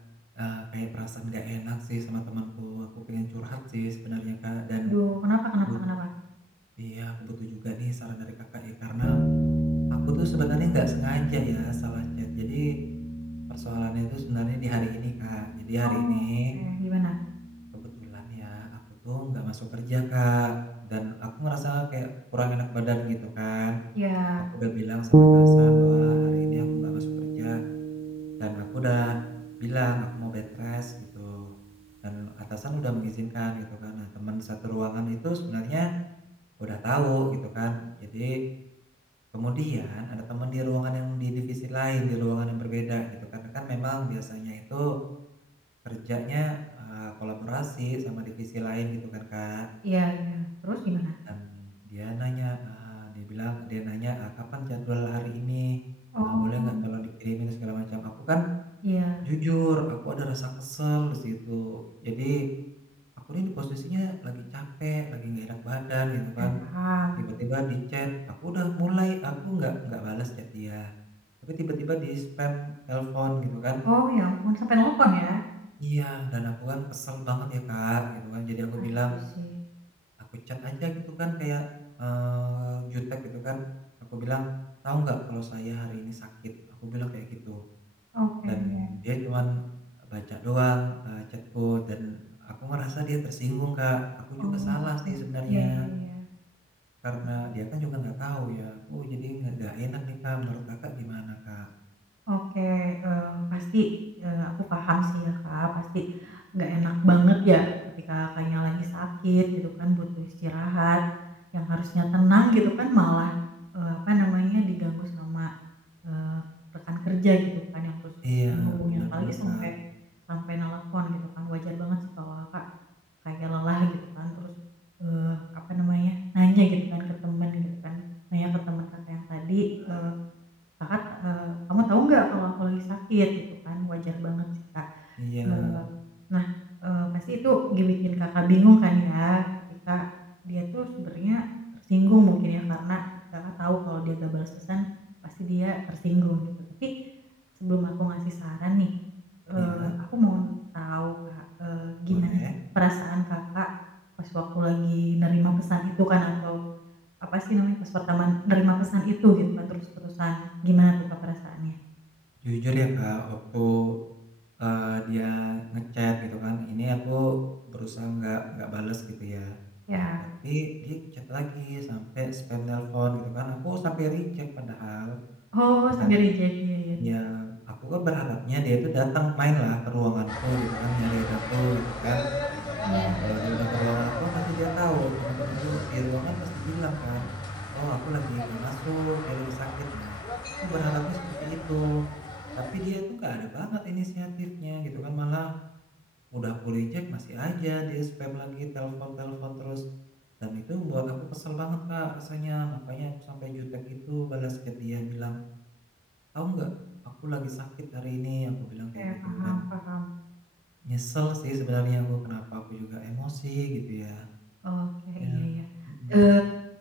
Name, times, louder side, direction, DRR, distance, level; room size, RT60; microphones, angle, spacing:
voice 1, 0.4-5.0 5.7-5.8 6.8-9.2 10.1-12.8 13.6-16.5 17.7-20.5 20.8-23.8 24.5-27.6 28.4-29.2 29.6-31.5 32.0-35.9 36.6-38.4 39.3-45.0 45.8-49.7 51.3-55.8 56.2-58.4 59.2-62.4 63.3-66.6 67.2-68.1 68.4-70.9 71.4-73.8 75.8-79.1 80.5-80.9 81.2-81.6 82.0-83.0 83.3-83.6 84.1-84.4 84.8-86.2 86.8-87.6 88.4-89.6 90.1-91.2 91.5-94.0 94.3-95.9 97.0-101.7 118.2-119.7 135.2-135.8 149.6-149.9 152.1-152.5 162.4-164.0 164.6-167.4 167.7-169.6 170.2-175.2 176.0-176.1 177.0-182.2 182.9-187.3 187.7-189.7 189.9-190.2 190.6-192.0 192.5-195.5 196.3-199.8 200.4-205.4 206.3-206.7 207.2-207.6 207.9-209.7 210.8-214.3 215.2-215.5 215.9-216.2, right 1 dB, 60° right, 6 dB, 1.6 m, -30 dB
voice 2, 4.8-6.1 15.8-16.2 16.5-17.2 24.0-24.5 49.8-51.2 56.1-56.8 58.8-59.3 66.4-67.2 73.8-75.4 79.4-79.6 88.1-88.9 94.4-94.8 95.0-95.2 95.5-96.3 102.3-103.9 104.2-107.7 108.1-111.0 111.5-113.3 113.7-115.5 116.0-116.4 116.9-117.5 117.7-118.0 118.5-119.7 120.3-122.6 123.2-124.3 125.0-125.4 125.7-128.0 128.3-130.1 130.8-133.3 133.6-134.4 134.7-134.8 135.4-135.8 136.3-136.5 136.8-139.5 139.9-140.0 140.4-141.4 141.9-143.0 143.3-144.9 145.4-146.4 146.8-146.9 147.6-148.9 149.5-152.4 152.7-153.7 154.3-156.6 157.3-159.8 160.0-160.9 161.2-161.7 169.9-170.2 175.5-177.0 182.8-183.3 209.0-210.1 214.6-215.6 216.1-216.4, right 1 dB, 80° right, 5 dB, 1.3 m, -25 dB
sound 1, 9.0-18.5, equal, 5° left, 4.3 m, -31 dB
sound 2, 25.1-29.3, right 1 dB, 30° right, 0.7 m, -21 dB
sound 3, 180.3-192.9, left 2 dB, 25° left, 1.2 m, -35 dB
28.0 x 14.0 x 2.3 m, 0.88 s
head